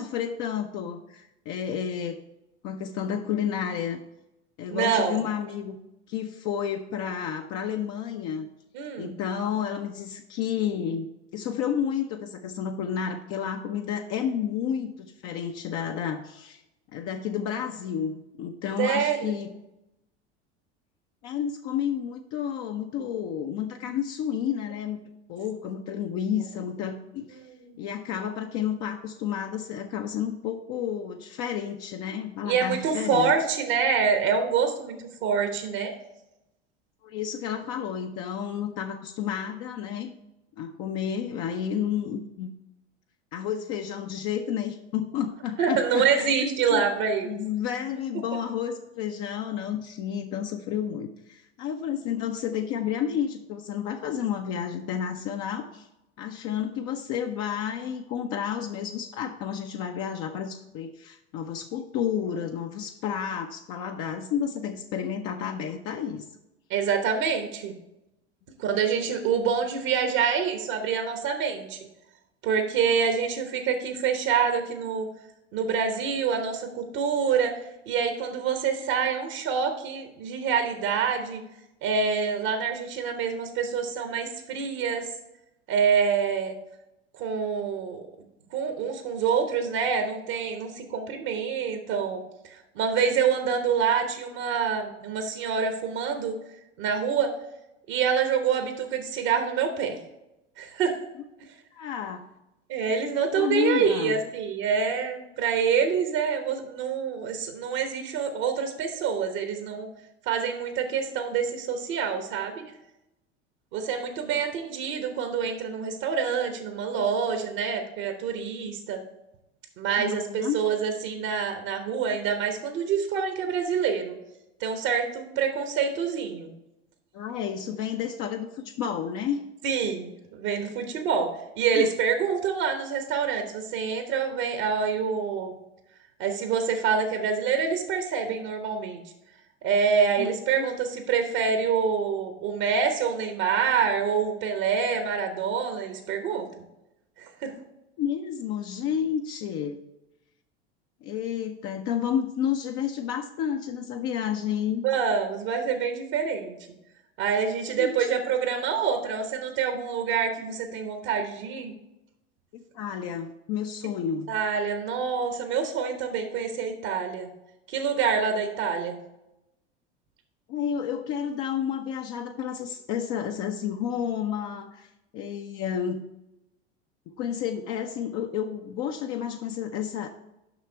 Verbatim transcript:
sofrer tanto é, é, com a questão da culinária. É, igual eu tive uma Não. amiga que foi para a Alemanha, Hum. então ela me disse que, que sofreu muito com essa questão da culinária, porque lá a comida é muito diferente da, da- daqui do Brasil. Então, eu acho Sério? que eles comem muito, muito, muita carne suína, né? Muito porco, muita linguiça, muita. E acaba, para quem não está acostumado, se- acaba sendo um pouco diferente, né? Um E é paladar muito forte, diferente. né? É um gosto muito forte, né? Por isso que ela falou. Então, não estava acostumada, né? A comer, aí não, arroz e feijão de jeito nenhum. Não existe lá pra eles. Velho e bom arroz com feijão, não tinha, então sofreu muito. Aí eu falei assim, então você tem que abrir a mente, porque você não vai fazer uma viagem internacional achando que você vai encontrar os mesmos pratos. Então a gente vai viajar para descobrir novas culturas, novos pratos, paladares, então você tem que experimentar, estar aberta a isso. Exatamente. Quando a gente, o bom de viajar é isso, abrir a nossa mente. Porque a gente fica aqui fechado aqui no, no Brasil, a nossa cultura, e aí quando você sai é um choque de realidade. É, lá na Argentina mesmo as pessoas são mais frias, é, com, com uns com os outros, né? Não tem, não se cumprimentam. Uma vez eu andando lá, tinha uma, uma senhora fumando na rua e ela jogou a bituca de cigarro no meu pé. Ah, É, eles não estão nem aí, caramba! assim, é para eles é vo- não, isso- não existe o- outras pessoas, eles não fazem muita questão desse social, sabe? Você é muito bem atendido quando entra num restaurante, numa loja, né? Porque é turista. Mas as Uhum. pessoas assim na, na rua, ainda mais quando descobrem que é brasileiro, tem um certo preconceitozinho. Ah, é, isso vem da história do futebol, né? Sim, vem do futebol. E eles perguntam lá nos restaurantes, você entra, vem, aí o, aí se você fala que é brasileiro, eles percebem normalmente. É, aí eles perguntam se prefere o, o Messi ou o Neymar, ou o Pelé, Maradona, eles perguntam. Mesmo, gente. Eita, então vamos nos divertir bastante nessa viagem, hein? Vamos, vai ser bem diferente. Aí a gente depois já programa outra. Você não tem algum lugar que você tem vontade de ir? Itália, meu sonho. Itália, nossa, meu sonho também conhecer a Itália. Que lugar lá da Itália? É, Eu, eu quero dar uma viajada pela essa, essa, essa, assim, Roma, é, conhecer, é, assim, eu, eu gostaria mais de conhecer essa.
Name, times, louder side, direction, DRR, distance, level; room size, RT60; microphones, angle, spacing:
voice 1, 0.0-2.2 2.6-4.0 4.6-5.8 6.1-8.5 9.0-11.1 11.3-16.6 16.9-19.5 21.2-25.0 25.3-27.4 27.8-33.3 37.0-40.1 40.6-42.5 43.3-46.3 46.7-46.9 47.2-55.9 56.2-66.2 101.7-102.3 103.3-104.2 119.9-120.6 127.1-129.4 131.7-131.9 140.2-140.3 140.6-140.7 148.0-149.8 151.0-154.8 157.8-158.1 162.5-164.3 170.5-176.0 177.1-180.1, left 8 dB, 50° left, 4 dB, 0.6 m, -31 dB
voice 2, 4.7-5.2 8.7-9.1 18.8-19.4 27.3-27.8 32.4-35.9 45.6-47.4 66.7-67.7 68.6-71.8 72.4-75.1 75.5-77.5 77.9-81.4 81.8-85.1 85.7-86.5 87.1-88.0 88.5-96.4 96.8-97.3 97.9-100.0 100.6-101.0 102.7-109.9 110.2-112.6 113.7-119.0 119.8-124.1 124.6-126.5 129.6-135.5 136.2-139.0 139.6-146.5 147.2-147.5 154.8-156.5 157.2-161.7 164.3-167.3 167.7-169.0, right 6 dB, 60° right, 6 dB, 1.2 m, -26 dB
6.8 x 5.7 x 4.4 m, 0.90 s
hypercardioid pair, 75°, 33 cm